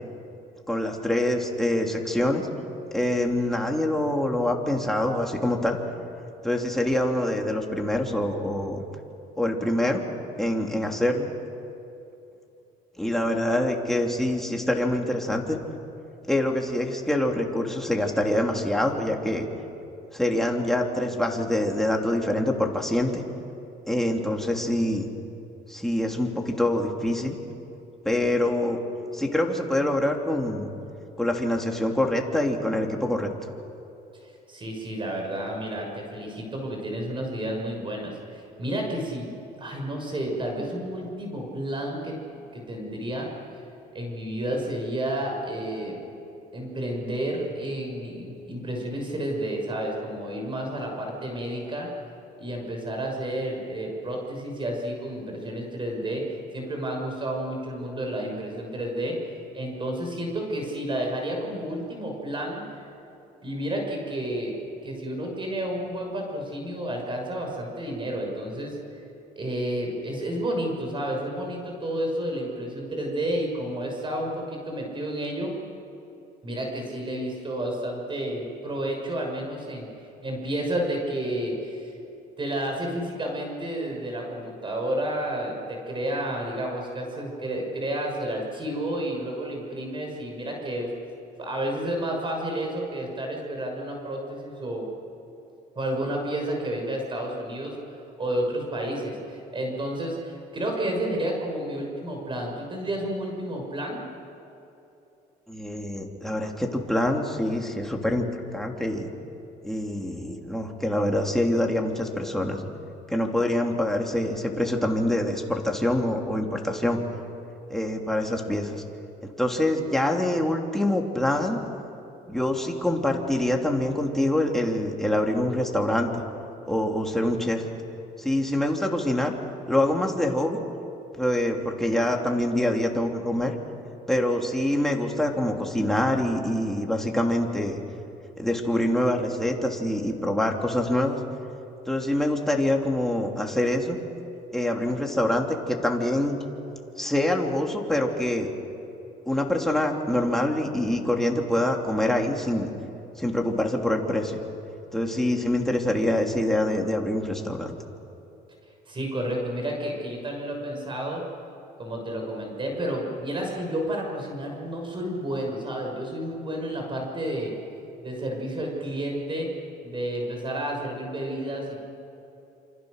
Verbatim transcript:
con las tres eh, secciones, eh, nadie lo, lo ha pensado así como tal. Entonces sí sería uno de, de los primeros o, o, o el primero en, en hacerlo. Y la verdad es que sí, sí estaría muy interesante. Eh, lo que sí es que los recursos se gastaría demasiado, ya que serían ya tres bases de, de datos diferentes por paciente. Eh, entonces sí, sí es un poquito difícil, pero sí creo que se puede lograr con, con la financiación correcta y con el equipo correcto. Sí, sí, la verdad, mira, te felicito porque tienes unas ideas muy buenas. Mira que sí, ay, no sé, tal vez un último plan que, que tendría en mi vida sería eh, emprender en impresiones tres D, ¿sabes? Como ir más a la parte médica y empezar a hacer eh, prótesis y así con impresiones tres D. Siempre me ha gustado mucho el mundo de la impresión tres D. Entonces siento que sí, la dejaría como último plan. Y mira que, que, que si uno tiene un buen patrocinio alcanza bastante dinero. Entonces eh, es, es bonito, ¿sabes? Es bonito todo eso de la impresión tres D y como he estado un poquito metido en ello, mira que sí le he visto bastante provecho, al menos en, en piezas de que te la hace físicamente desde la computadora, te crea, digamos, que haces, cre- creas el archivo y luego lo imprimes y mira que a veces es más fácil eso que estar esperando una prótesis o, o alguna pieza que venga de Estados Unidos o de otros países. Entonces, creo que ese sería como mi último plan. ¿Tú tendrías un último plan? Eh, la verdad es que tu plan sí, sí es súper importante y, y no, que la verdad sí ayudaría a muchas personas que no podrían pagar ese, ese precio también de, de exportación o, o importación eh, para esas piezas. Entonces, ya de último plan, yo sí compartiría también contigo el, el- el abrir un restaurante o, o ser un chef. Sí, sí me gusta cocinar, lo hago más de hobby, eh, porque ya también día a día tengo que comer, pero sí me gusta como cocinar y, y básicamente descubrir nuevas recetas y, y probar cosas nuevas. Entonces sí me gustaría como hacer eso, eh, abrir un restaurante que también sea lujoso, pero que una persona normal y, y corriente pueda comer ahí sin, sin preocuparse por el precio. Entonces sí, sí me interesaría esa idea de, de abrir un restaurante. Sí, correcto. Mira que, que yo también lo he pensado, como te lo comenté, pero vieras que yo para cocinar no soy bueno, ¿sabes? Yo soy muy bueno en la parte de, de servicio al cliente, de empezar a servir bebidas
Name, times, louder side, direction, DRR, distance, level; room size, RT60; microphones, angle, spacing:
voice 1, 0.7-2.5 2.9-5.8 6.4-8.8 9.4-10.0 10.4-11.3 13.0-15.6 16.3-19.5 20.1-23.2 23.9-25.1 25.7-27.3 28.0-28.8 29.1-30.7 31.2-33.3 105.5-109.1 109.6-112.6 113.1-117.0 117.7-118.8 119.4-121.6 122.3-126.2 126.7-127.6 128.2-129.3 129.7-130.6 131.2-133.5 134.1-137.8 138.4-141.2 141.9-144.0 144.5-146.4 147.0-148.5 149.3-152.7 153.2-154.4 154.9-157.7, left 1 dB, ahead, 1 dB, 3.2 m, -25 dB
voice 2, 34.2-39.3 39.6-42.2 42.5-43.3 43.5-43.6 43.9-46.0 46.5-51.9 52.4-56.2 56.5-59.1 59.5-62.6 63.4-64.5 64.8-69.0 69.4-75.5 76.4-79.9 80.2-81.9 82.4-90.9 91.4-94.8 95.8-97.8 98.2-104.0 158.9-161.2 161.8-167.5 168.0-169.5 169.8-171.8, right 1 dB, 30° right, 1 dB, 6.2 m, -31 dB
28.0 x 26.0 x 6.7 m, 2.9 s
cardioid pair, 110°, 17 cm